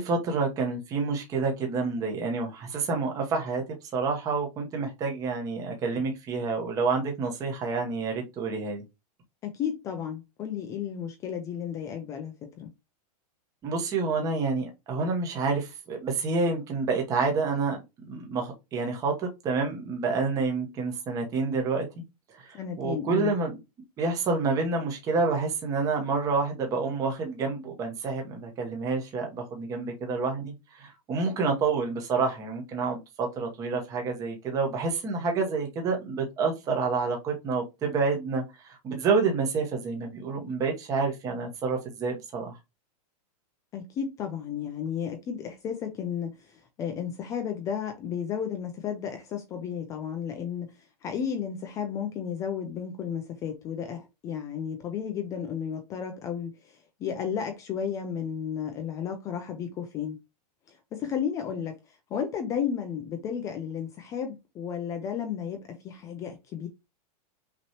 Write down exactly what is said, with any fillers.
فترة كان في مشكلة كده مضايقاني وحاسسها موقفة حياتي بصراحة، وكنت محتاج يعني أكلمِك فيها، ولو عندِك نصيحة يعني يا ريت تقوليها لي. أكيد طبعًا، قُل لي إيه المشكلة دي اللي مضايقاك بقى لها فترة؟ بُصّي، هو أنا يعني هو أنا مش عارف، بس هي يمكن بقت عادة. أنا مخ يعني خاطب تمام، بقى لنا يمكن سنتين دلوقتي، سنتين وكل إمم، ما بيحصل ما بيننا مشكلة باحس إن أنا مرة واحدة باقوم واخد جنب وبانسحب ما باكلمهاش، لأ باخد جنب كده لوحدي. وممكن أطوّل بصراحة، يعني ممكن أقعد فترة طويلة في حاجة زي كده، وباحس إن حاجة زي كده بتأثّر على علاقتنا وبتبعدنا وبتزوّد المسافة زي ما بيقولوا. ما بقيتش عارف يعني أتصرّف إزاي بصراحة. أكيد طبعًا، يعني أكيد إحساسك إن آآ انسحابك ده بيزوّد المسافات ده إحساس طبيعي طبعًا، لإن حقيقي الانسحاب ممكن يزوّد بينكم المسافات، وده إح يعني طبيعي جدًا إنه يوتّرك أو يقلّقك شوية من العلاقة رايحة بيكم فين. بس خلّيني أقول لك، هو أنت دايمًا بتلجأ للانسحاب والّا ده لمّا يبقى في حاجة كبيرة؟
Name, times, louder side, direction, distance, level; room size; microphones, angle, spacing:
voice 1, 0.0-3.6 3.9-8.8 13.6-17.8 18.1-21.9 22.4-23.6 24.0-42.5, right 4 dB, 15° right, 1.0 m, -28 dB
voice 2, 9.4-12.7 22.5-23.3 43.7-50.7 51.0-56.5 57.0-60.2 60.9-61.8 62.1-66.7, left 8 dB, 15° left, 0.5 m, -33 dB
6.0 x 3.0 x 2.9 m
supercardioid pair, 170°, 20 cm